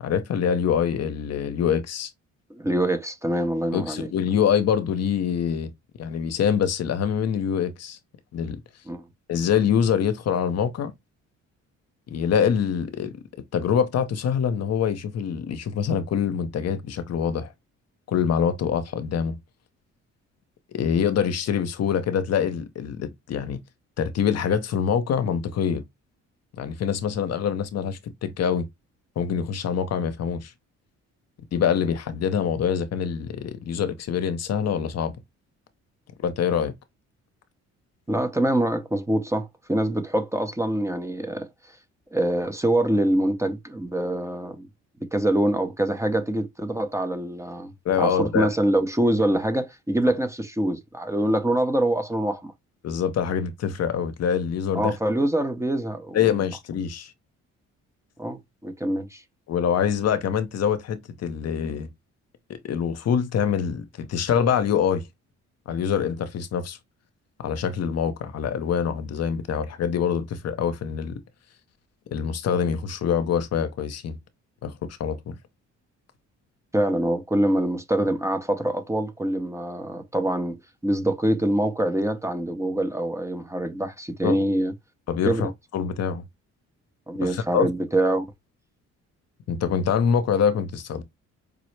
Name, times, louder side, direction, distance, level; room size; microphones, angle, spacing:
voice 1, 0.0-2.1 3.7-5.7 6.0-8.0 8.3-8.6 9.3-10.9 12.1-13.1 13.5-17.5 18.1-19.4 20.7-23.6 24.0-25.8 26.6-28.7 29.2-30.5 31.5-35.2 36.2-36.7 47.8-48.5 52.8-55.0 56.1-57.1 59.5-61.9 62.5-65.1 65.7-66.8 67.4-71.2 72.1-74.2 74.6-75.3 84.2-84.4 85.1-86.2 87.2-87.7 89.5-91.0, left 7 dB, 55° left, 0.7 m, -25 dB
voice 2, 2.5-4.1 8.9-9.0 38.1-41.5 42.1-44.6 45.1-47.7 48.0-52.5 54.7-56.4 58.2-59.2 76.7-80.6 80.8-84.7 85.2-85.5 87.1-88.3, right 1 dB, 10° right, 0.6 m, -25 dB
4.9 x 2.0 x 3.1 m
cardioid pair, 90°, 30 cm